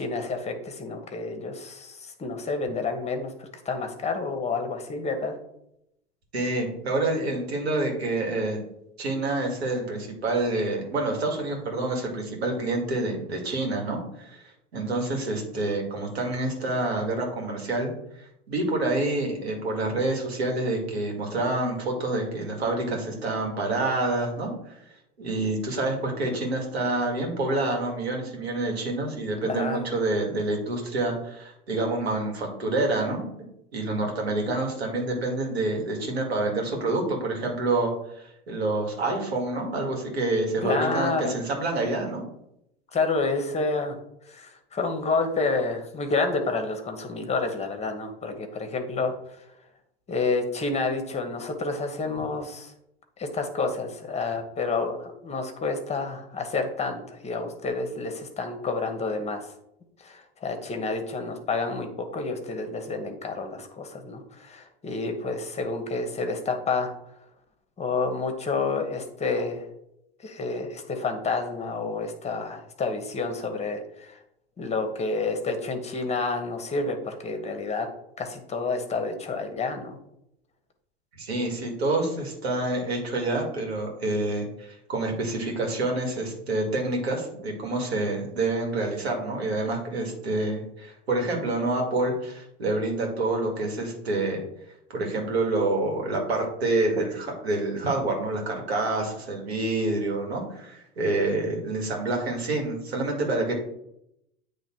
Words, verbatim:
tiene ese efecto, sino que ellos, no sé, venderán menos porque está más caro o algo así, ¿verdad? Sí, ahora entiendo de que eh, China es el principal, eh, bueno, Estados Unidos, perdón, es el principal cliente de, de China, ¿no? Entonces, este, como están en esta guerra comercial, vi por ahí, eh, por las redes sociales, de que mostraban fotos de que las fábricas estaban paradas, ¿no? Y tú sabes pues que China está bien poblada, ¿no? Millones y millones de chinos y depende mucho Claro. de, de la industria, digamos, manufacturera, ¿no? Y los norteamericanos también dependen de, de China para vender su producto, por ejemplo, los iPhone, ¿no? Algo así que se fabrican, que se Claro, ensamblan allá, ¿no? claro, es, eh, fue un golpe muy grande para los consumidores, la verdad, ¿no? Porque, por ejemplo, eh, China ha dicho, nosotros hacemos estas cosas, ah, pero nos cuesta hacer tanto y a ustedes les están cobrando de más. O sea, China ha dicho, nos pagan muy poco y a ustedes les venden caro las cosas, ¿no? Y pues según que se destapa o mucho este, eh, este fantasma o esta, esta visión sobre lo que está hecho en China no sirve porque en realidad casi todo ha estado hecho allá, ¿no? Sí, sí, todo está hecho allá, pero eh, con especificaciones este, técnicas de cómo se deben realizar, ¿no? Y además, este, por ejemplo, ¿no? Apple le brinda todo lo que es, este, por ejemplo, lo, la parte del, ha- del hardware, ¿no? Las carcasas, el vidrio, ¿no? Eh, el ensamblaje en sí, solamente para que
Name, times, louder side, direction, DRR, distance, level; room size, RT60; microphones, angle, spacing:
voice 1, 0.0-5.3 29.4-29.9 40.6-41.3 42.9-44.0 44.3-49.1 50.1-52.7 53.2-59.5 60.0-66.9 67.8-69.6 70.2-74.2 74.6-77.9 78.2-80.0, left 3 dB, 20° left, 6 dB, 1.1 m, -29 dB
voice 2, 6.3-8.6 9.0-14.4 14.7-17.9 18.5-24.8 25.2-33.4 33.7-42.2 81.2-94.4 94.9-103.5, right 2 dB, 80° right, 1 dB, 2.1 m, -27 dB
8.6 x 3.2 x 4.5 m, 0.80 s
hypercardioid pair, 90°, 32 cm